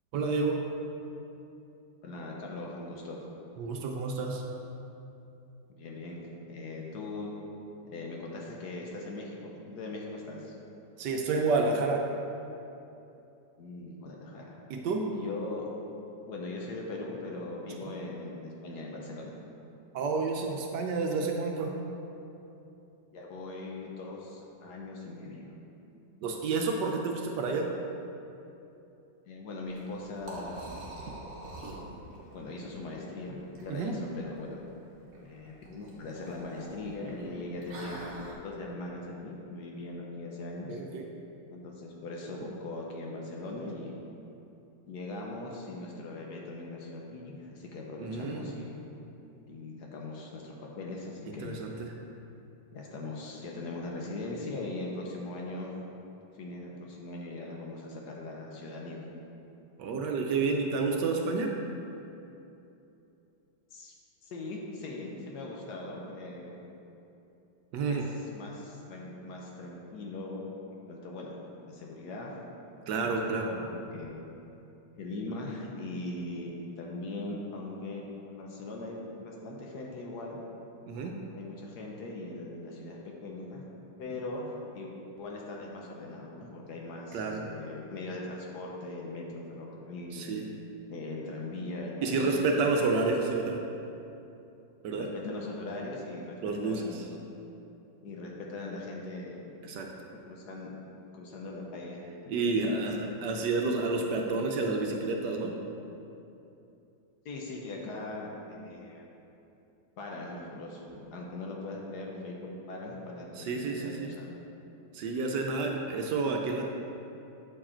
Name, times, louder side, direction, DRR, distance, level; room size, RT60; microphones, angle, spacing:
voice 1, 0.1-0.6 3.6-4.4 11.0-12.1 14.7-15.1 19.9-21.7 26.2-27.7 33.7-34.0 40.7-41.0 48.0-48.6 51.3-51.9 59.8-61.5 67.7-68.1 72.9-73.5 80.9-81.1 87.1-87.4 90.1-90.5 92.0-93.6 94.8-95.1 96.4-97.0 99.6-99.9 102.3-105.6 113.4-114.1 114.9-116.7, right 3 dB, 75° right, 1 dB, 1.1 m, -30 dB
voice 2, 2.0-3.2 5.8-6.2 6.5-7.3 7.8-9.4 9.7-10.6 13.6-14.5 15.1-15.7 16.3-19.3 23.1-25.5 29.3-31.1 32.3-34.6 35.2-40.8 41.5-44.0 44.9-48.8 49.5-51.6 52.7-55.7 56.4-59.0 63.7-63.9 64.2-66.6 67.9-70.4 70.9-71.3 71.6-72.3 73.0-73.1 73.5-74.1 74.9-80.4 81.3-83.7 84.0-90.2 90.9-92.4 95.0-97.1 98.0-99.4 100.2-100.7 101.1-102.0 102.5-102.6 107.2-109.0 110.0-114.4, left 2 dB, 65° left, -1 dB, 1.2 m, -40 dB
Liquid, 29.6-38.3, right 1 dB, 45° right, 1.1 m, -46 dB
7.4 x 4.6 x 4.3 m, 2.8 s
omnidirectional pair, 2.0 m